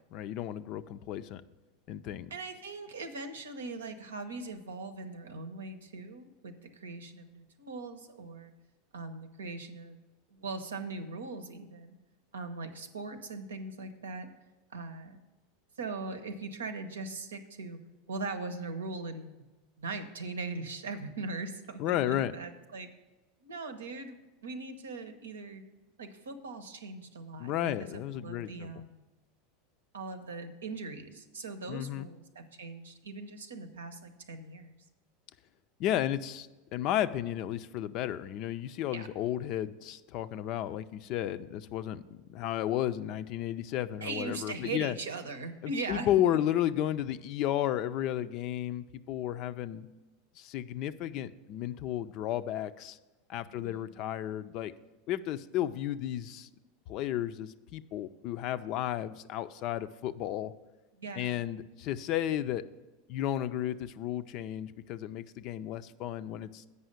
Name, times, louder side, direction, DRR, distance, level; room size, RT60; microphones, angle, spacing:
voice 1, 0.1-1.4 1.9-2.3 21.8-22.3 27.4-28.7 31.7-32.1 35.8-44.9 45.6-49.9 50.4-53.0 53.3-54.7 55.1-56.5 56.9-60.5 61.2-62.6 63.1-66.7, left 12 dB, 50° left, 13 dB, 0.4 m, -33 dB
voice 2, 2.3-8.5 8.9-10.0 10.3-12.0 12.3-14.3 14.7-15.2 15.8-17.8 18.1-19.4 19.8-22.9 23.4-25.6 26.0-27.5 27.8-29.1 29.9-34.8 38.9-39.1 44.0-46.1 53.5-53.9 61.0-61.5, right 3 dB, 85° right, 8 dB, 0.8 m, -40 dB
8.2 x 5.5 x 6.5 m, 1.2 s
hypercardioid pair, 90°, 0 cm